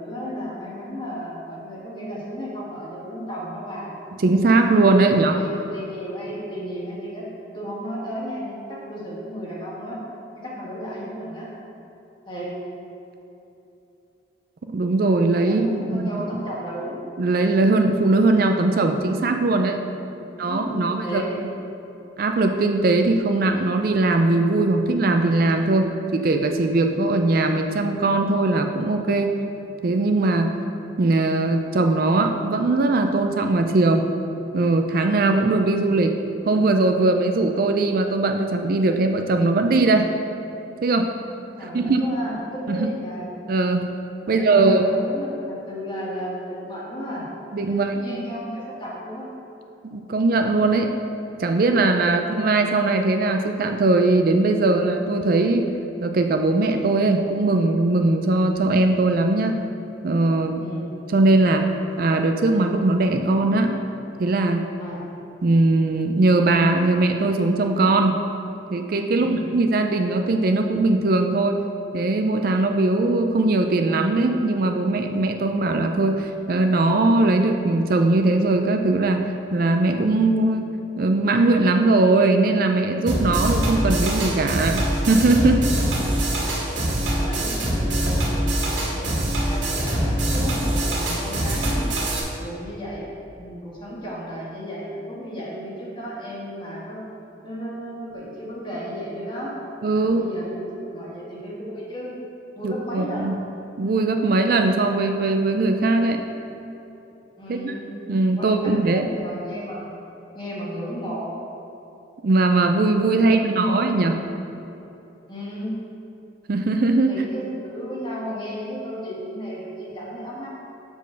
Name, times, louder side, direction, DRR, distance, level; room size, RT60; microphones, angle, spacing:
voice 1, 0.0-3.9 5.1-7.3 7.5-10.0 10.3-11.5 12.3-12.6 15.4-17.0 20.1-21.3 41.5-43.3 44.2-47.3 47.7-49.3 60.6-60.9 64.8-65.0 69.2-69.4 85.9-86.3 87.0-91.9 92.4-93.1 93.4-97.1 97.4-99.6 100.0-102.1 102.5-103.5 107.4-107.9 108.4-109.9 110.3-111.4 113.2-113.8 115.3-115.8 117.1-120.5, equal, 25° left, -5 dB, 1.6 m, -34 dB
voice 2, 4.2-5.4 14.7-16.2 17.2-19.8 20.4-21.2 22.2-29.3 29.8-30.5 31.0-34.1 34.5-36.1 36.5-40.1 40.8-41.1 41.6-42.0 42.7-42.9 43.5-43.9 44.3-44.9 47.5-48.0 49.8-50.9 51.4-55.7 56.0-59.6 60.0-60.6 61.1-63.8 64.2-64.7 65.4-68.2 68.7-71.6 71.9-80.7 81.0-85.6 99.8-100.2 102.6-103.3 103.8-106.2 107.5-107.7 108.1-109.1 112.2-114.2 116.5-117.1, right 2 dB, 50° right, 5 dB, 0.4 m, -20 dB
sound 1, 83.1-92.2, right 1 dB, 85° right, 1.9 m, -24 dB
6.5 x 5.3 x 6.4 m, 3.0 s
head